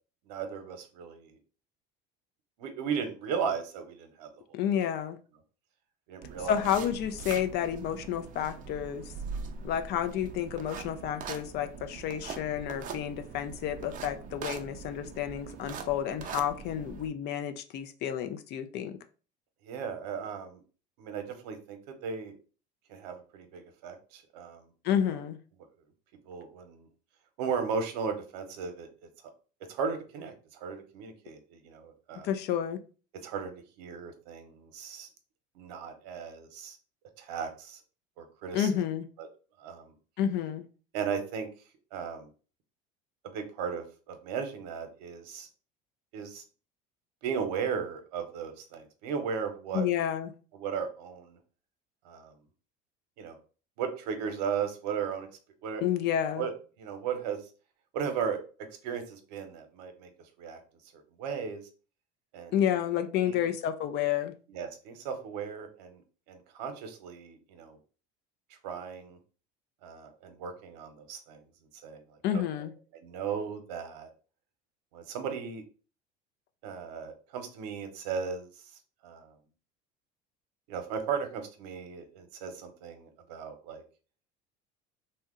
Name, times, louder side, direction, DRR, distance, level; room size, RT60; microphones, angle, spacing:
voice 1, 0.3-1.3 2.6-4.3 6.1-6.5 19.6-20.6 21.0-22.3 22.9-24.6 26.3-26.9 27.4-28.9 29.7-32.3 33.2-35.1 35.6-36.8 37.2-37.8 38.2-38.7 39.2-39.3 39.6-39.9 40.9-41.5 41.9-42.3 43.3-45.5 46.1-46.4 47.2-49.9 50.5-51.4 52.0-52.3 53.2-53.4 53.8-55.3 55.6-55.8 56.4-56.5 56.8-57.4 57.9-58.4 58.8-60.1 60.4-60.6 61.2-61.6 62.3-62.5 63.2-63.5 64.5-66.0 66.3-67.8 68.6-69.2 69.8-71.4 71.8-72.0 72.3-72.4 72.9-74.1 74.9-75.6 76.6-78.5 79.0-79.3 80.7-83.8, right 6 dB, 80° right, 7 dB, 0.7 m, -36 dB
voice 2, 4.5-5.2 6.4-9.0 9.6-19.0 24.8-25.4 32.2-32.8 38.5-39.1 40.2-40.6 49.7-50.3 55.8-56.5 62.5-64.3 72.2-72.7, left 9 dB, 55° left, 9 dB, 0.5 m, -30 dB
sound 1, 6.2-17.1, right 6 dB, 40° right, 0.5 m, -42 dB
2.8 x 2.1 x 3.6 m, 0.37 s
supercardioid pair, 110°, 21 cm